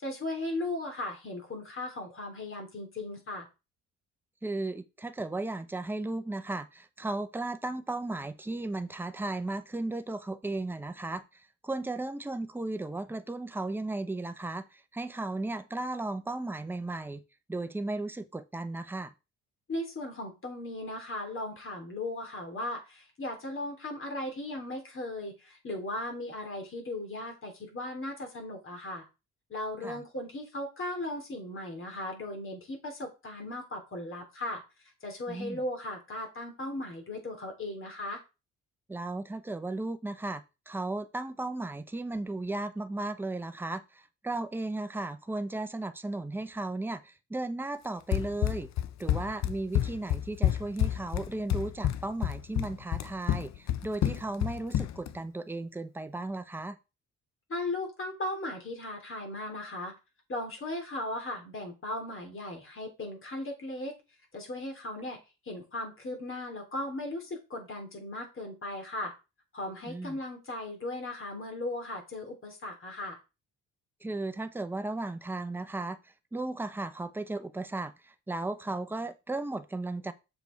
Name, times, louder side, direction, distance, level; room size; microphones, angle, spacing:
voice 1, 0.0-3.5 19.7-29.1 29.5-34.6 35.0-38.2 57.5-60.0 60.3-63.9 64.3-65.2 65.4-69.1 69.5-73.2, left 1 dB, 45° left, 3.4 m, -37 dB
voice 2, 4.4-17.2 17.5-19.1 29.8-30.0 35.3-35.6 38.9-48.7 49.0-56.8 69.8-70.2 74.0-80.1, right 2 dB, 5° right, 0.7 m, -35 dB
Run, 48.1-55.1, left 12 dB, 60° left, 0.7 m, -29 dB
6.9 x 5.0 x 4.5 m
cardioid pair, 90°, 30 cm